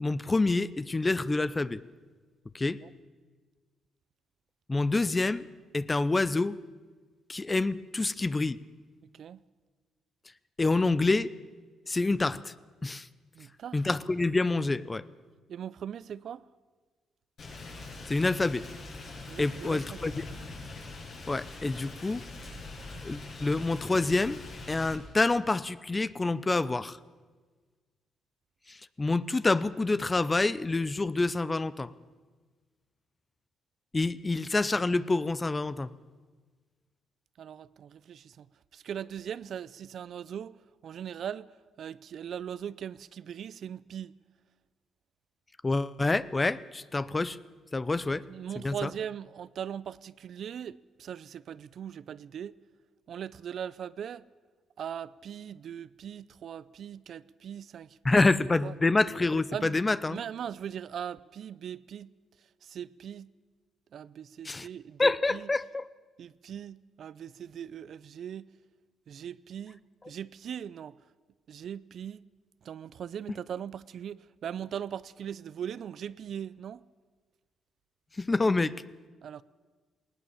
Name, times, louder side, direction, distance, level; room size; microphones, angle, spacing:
voice 1, 0.0-1.8 2.5-2.8 4.7-5.5 5.7-6.6 7.3-8.6 10.6-11.3 11.9-12.5 12.8-13.1 13.7-15.0 18.1-18.6 19.4-20.3 21.3-22.2 23.0-24.4 24.7-27.0 28.7-31.9 33.9-35.9 45.6-47.4 47.7-48.2 48.6-48.9 58.0-60.2 64.4-64.7 65.0-65.9 78.2-78.8, left 3 dB, 20° left, 0.7 m, -27 dB
voice 2, 13.3-13.8 15.5-16.4 19.3-20.2 37.4-38.5 38.7-41.5 41.8-44.1 48.3-52.5 53.1-54.3 54.8-58.3 58.6-58.7 59.5-59.8 60.1-62.1 62.6-63.3 63.9-65.5 66.2-68.5 69.1-71.0 71.5-72.2 72.6-76.8 79.2-79.4, right 9 dB, 60° right, 0.5 m, -40 dB
Rain, 17.4-24.9, left 3 dB, 60° left, 7.6 m, -43 dB
19.0 x 19.0 x 7.2 m
cardioid pair, 90°, 0 cm